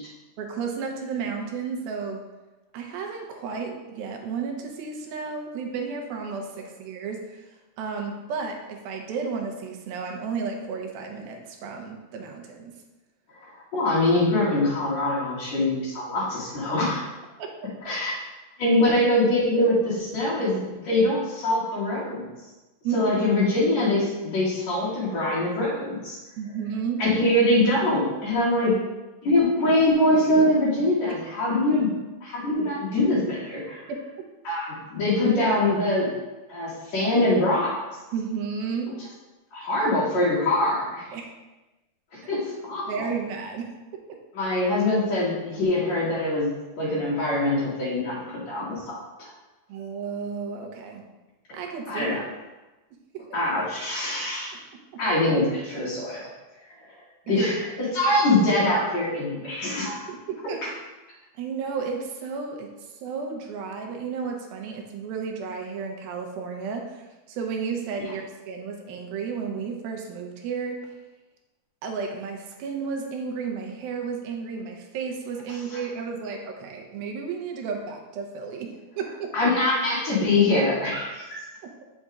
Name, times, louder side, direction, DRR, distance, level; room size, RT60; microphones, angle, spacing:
voice 1, 0.4-2.2 2.7-7.4 7.8-12.7 17.4-17.5 22.8-23.0 26.4-27.0 38.1-38.9 41.1-41.3 42.9-43.7 49.7-51.0 51.5-52.2 54.9-55.0 57.3-57.5 60.1-60.6 61.4-70.9 71.8-79.3 81.6-81.8, right 5 dB, 85° right, 2 dB, 2.6 m, -32 dB
voice 2, 13.7-17.0 17.8-18.1 18.6-22.2 22.9-26.2 27.0-28.7 29.2-31.9 32.2-33.9 34.4-36.1 36.5-37.8 39.5-41.1 42.1-43.1 44.3-46.5 46.8-49.3 51.9-52.2 53.3-54.5 55.0-56.3 57.3-57.6 57.9-60.1 60.6-60.7 75.7-75.8 79.3-81.4, left 1 dB, 55° left, -7 dB, 2.9 m, -23 dB
9.2 x 6.5 x 2.4 m, 1.1 s
omnidirectional pair, 4.3 m